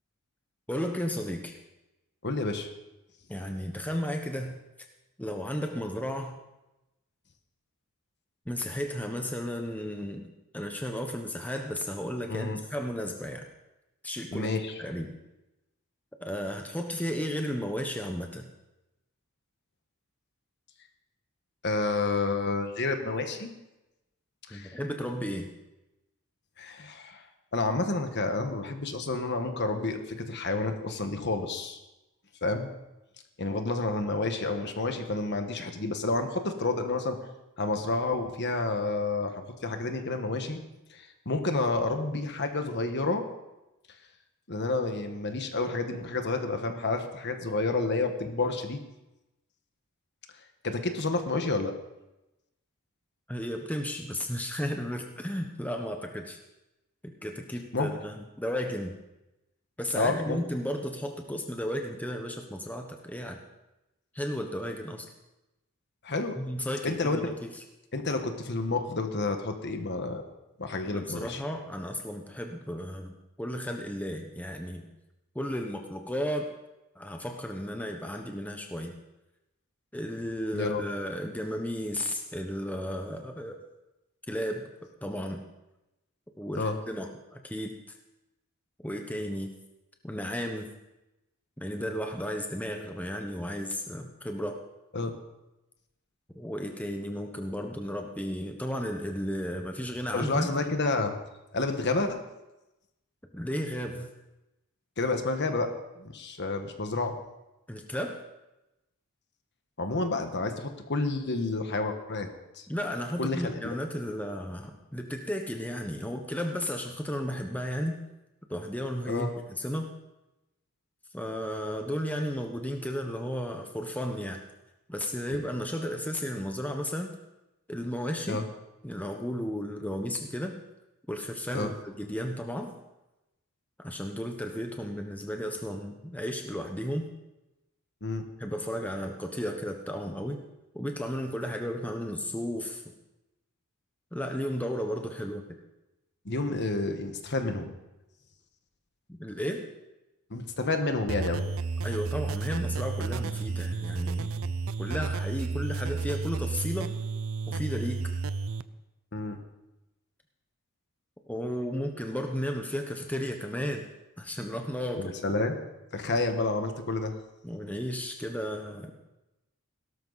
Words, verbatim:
بقول لك إيه يا صديقي؟ قول لي يا باشا. يعني تخيل معايا كده، لو عندك مزرعة مساحتها مثلا، أنا مش فاهم أوي في المساحات، بس هقول لك يعني مساحة امم مناسبة يعني تشيل كل حاجة ماشي. تقريبا. أه هتحط فيها إيه غير المواشي عامة؟ آه غير المواشي. بتحب تربي إيه؟ انا عامه انا ك... انا ما بحبش اصلا ان انا ممكن اربي فكره الحيوانات اصلا دي خالص. فاهم؟ يعني بغض النظر عن المواشي او مش مواشي، فانا ما عنديش حته دي. بس لو هنحط افتراض ان أنا مثلا مزرعه وفيها هنحط فيها حاجه تانيه غير المواشي، ممكن اربي حاجه صغيره. لان انا يعني ماليش قوي الحاجات دي. ممكن حاجه صغيره تبقى فاهم، عارف حاجات صغيره اللي هي ما بتكبرش دي. كتاكيت تصنف مواشي ولا لا؟ هي بتمشي بس مش عارف. لا ما أعتقدش. الكتاكيت ممكن. دواجن. بس عادي اه ممكن. ممكن برضه تحط قسم دواجن كده يا باشا في مزرعتك، إيه يعني؟ حلوة الدواجن أصلا. حلو. سايكل انت لو كده انت لطيف. انت لو كنت في الموقف ده كنت هتحط ايه مع مع حاجه غير المواشي؟ بصراحة أنا أصلا بحب آه، كل خلق الله يعني. كل المخلوقات هفكر إن أنا يبقى عندي منها شوية. ال- يا راجل. الجماميس، الكلاب طبعا، اه. والحصنة أكيد. وإيه تاني؟ والنعام. يعني ده لوحده عايز دماغ يعني، وعايز خبرة. اه. وإيه تاني ممكن برضه نربي؟ طبعا ال- ال- مفيش غنى طب مش بحس عنهم. انها كده قلبت غابه؟ ليه غاب؟ كده بقى اسمها غابه بقى، مش مش مزرعه. الكلاب. عموما بقى انت عايز تحط كل الحيوانات، لا انا هحط كل كل خلق الله. الحيوانات ال- اللي بتتاكل يعني، هو الكلاب بس عشان خاطر انا بحبها يعني، لوحديها اه. وهي حصنة. فدول يعني موجودين كده اللي هو فور فن يعني. بس يبقى النشاط الاساسي للمزرعة مثلا المواشي، اه. العجول والجواميس وكده، والخرفان اه. والجديان طبعا، عشان دول تربيتهم بالنسبة لي أصلا عيش لوحديهم. امم بحب أتفرج على القطيع كده بتاعهم قوي، وبيطلع منهم كل حاجة، بيطلع منهم الصوف. لا ليهم دورة برضو حلوة كده. اليوم آه استفاد منهم. الايه؟ بتستفاد منهم يعني أوي. ايوه طبعا، ما هي المزرعه كلها مفيده يعني. كلها حقيقي، كل حاجه فيها، كل تفصيله مفيده ليك. امم وممكن برضه نعمل فيها كافيتيريا كمان عشان نروح يا نقعد سلام، تخيل بقى لو عملت كل ده. ونعيش كده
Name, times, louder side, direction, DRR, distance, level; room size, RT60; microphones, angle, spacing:
voice 1, 0.7-1.6 3.3-4.6 5.2-6.4 8.5-13.4 14.0-14.5 14.8-15.1 16.2-18.5 24.5-25.5 53.3-56.4 57.0-59.0 59.8-63.4 64.1-65.1 66.4-67.6 70.9-74.8 75.3-76.5 76.9-79.0 79.9-83.6 84.3-84.7 85.0-85.4 86.4-88.0 88.8-89.5 90.0-90.7 91.6-94.6 96.4-100.5 103.3-104.1 107.7-108.2 112.7-118.0 118.5-119.9 121.1-124.4 124.9-127.1 127.7-128.4 128.8-130.6 131.1-132.7 133.8-137.1 138.4-140.4 140.7-142.8 144.1-145.4 149.1-149.6 151.8-154.3 154.8-156.9 157.5-158.0 161.3-163.9 164.2-165.3 167.4-168.9, equal, 5° left, 3 dB, 1.0 m, -34 dB
voice 2, 2.2-2.7 12.3-12.6 14.3-14.7 21.6-23.5 24.5-24.8 26.6-27.2 27.5-31.8 32.4-32.7 33.4-37.2 37.6-40.6 40.9-43.2 44.5-48.8 50.6-51.7 57.7-57.9 59.9-60.4 66.0-66.4 66.8-67.2 67.9-70.2 70.6-71.4 80.5-80.8 86.5-86.7 94.9-95.1 100.1-101.1 101.5-102.2 105.0-105.7 106.0-107.1 109.8-112.3 112.6-112.7 113.2-113.6 119.1-119.3 128.3-128.4 131.5-131.7 138.0-138.2 146.2-147.7 150.3-151.5 159.1-159.4 164.9-165.6 165.9-167.1, left 3 dB, 50° left, 6 dB, 1.4 m, -29 dB
sound 1, 151.1-158.6, right 4 dB, 70° right, 0.6 m, -32 dB
17.0 x 13.0 x 4.1 m, 0.96 s
head